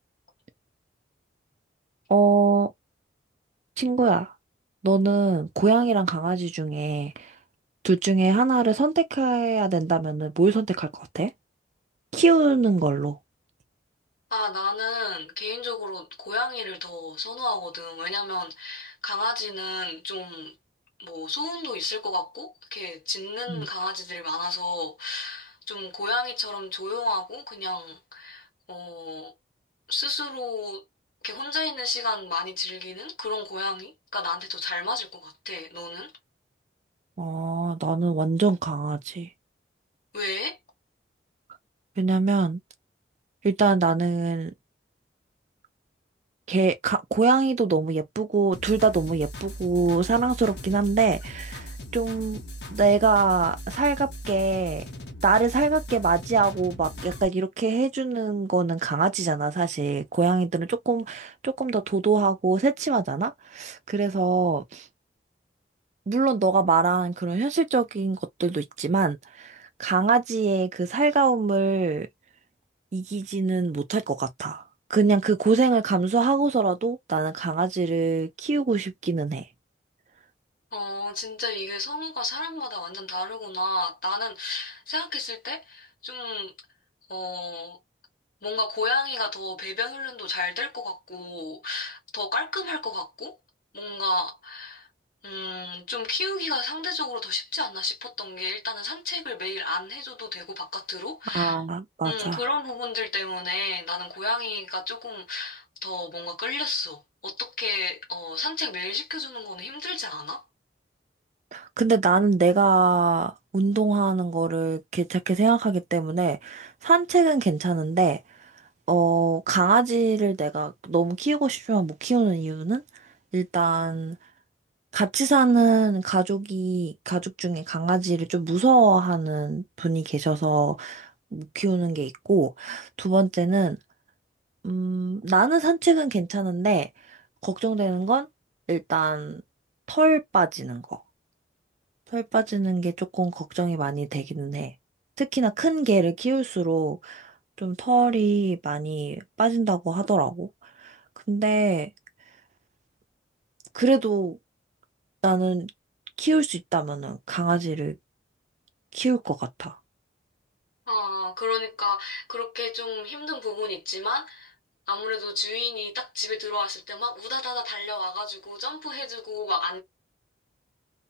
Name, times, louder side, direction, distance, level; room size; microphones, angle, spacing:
voice 1, 2.1-2.7 3.8-4.3 4.8-7.3 7.8-11.3 12.1-13.2 23.5-23.7 37.2-39.3 42.0-42.6 43.4-44.5 46.5-52.4 52.7-54.8 55.2-64.9 66.1-72.1 72.9-74.6 74.9-79.4 101.3-102.4 111.5-118.2 118.9-122.8 123.3-124.2 124.9-133.8 134.6-136.9 137.4-138.3 138.7-139.4 139.9-141.0 142.1-144.7 145.2-147.3 147.6-150.5 150.8-151.0 151.3-151.9 153.7-154.4 155.2-155.7 156.2-157.9 158.9-159.8, right 4 dB, 40° right, 0.3 m, -23 dB
voice 2, 14.3-20.5 21.0-29.3 29.9-30.8 31.2-36.1 40.1-40.6 80.7-86.5 87.1-87.8 88.4-93.3 93.7-94.9 95.2-101.6 102.0-110.4 160.9-164.5 164.9-169.8, left 3 dB, 50° left, 1.3 m, -31 dB
sound 1, 48.5-57.2, equal, 70° left, 0.8 m, -39 dB
2.8 x 2.1 x 2.4 m
head